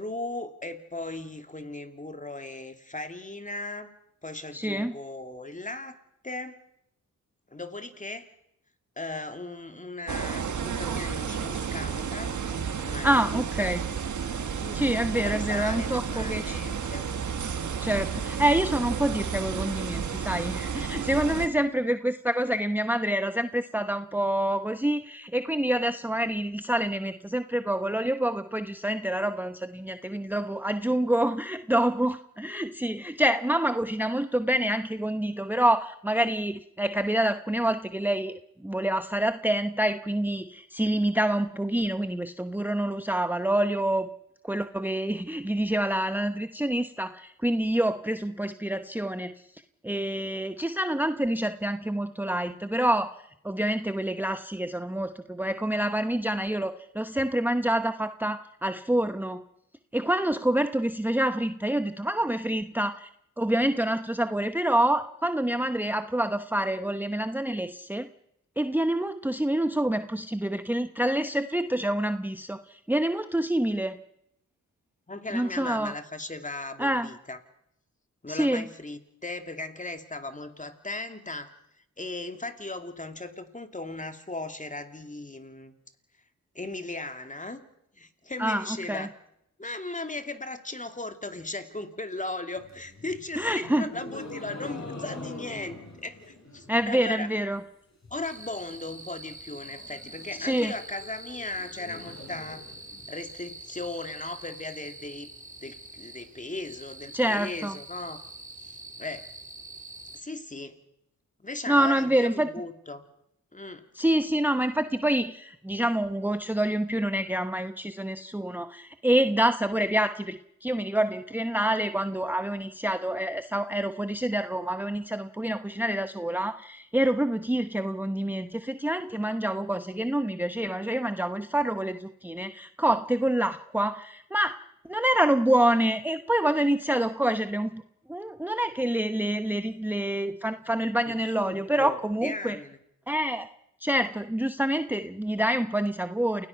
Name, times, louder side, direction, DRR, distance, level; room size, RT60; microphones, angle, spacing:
voice 1, 0.0-3.9 4.2-6.0 6.2-6.6 7.5-8.3 9.0-12.4 12.8-13.7 14.6-14.8 15.2-17.1 75.1-77.4 78.2-81.5 82.0-85.7 86.5-87.7 87.9-89.1 89.6-97.3 98.1-102.7 103.1-105.3 105.6-108.2 108.6-109.3 110.1-110.8 111.4-113.1 113.5-113.8 141.1-142.8, left 2 dB, 25° left, 7 dB, 2.5 m, -37 dB
voice 2, 4.5-4.9 13.0-13.8 14.7-16.6 17.8-44.1 44.4-49.3 49.8-53.1 53.4-59.4 59.9-63.1 63.4-68.1 68.6-74.0 75.3-75.9 76.8-77.1 78.3-78.6 88.4-89.1 93.4-93.9 96.7-97.6 100.4-100.7 107.1-107.7 111.7-112.5 113.9-134.6 134.8-137.8 138.1-142.6 143.1-143.5 143.8-146.5, right 1 dB, 5° right, 9 dB, 1.0 m, -27 dB
sound 1, 10.1-21.5, right 7 dB, 65° right, 1.6 m, -32 dB
sound 2, 92.6-97.6 97.9-98.4 98.7-98.8 99.1-99.2 99.5-103.5, left 2 dB, 60° left, 7.1 m, -44 dB
sound 3, 98.2-110.2, right 2 dB, 25° right, 3.2 m, -45 dB
28.5 x 17.5 x 5.8 m, 0.78 s
cardioid pair, 55°, 31 cm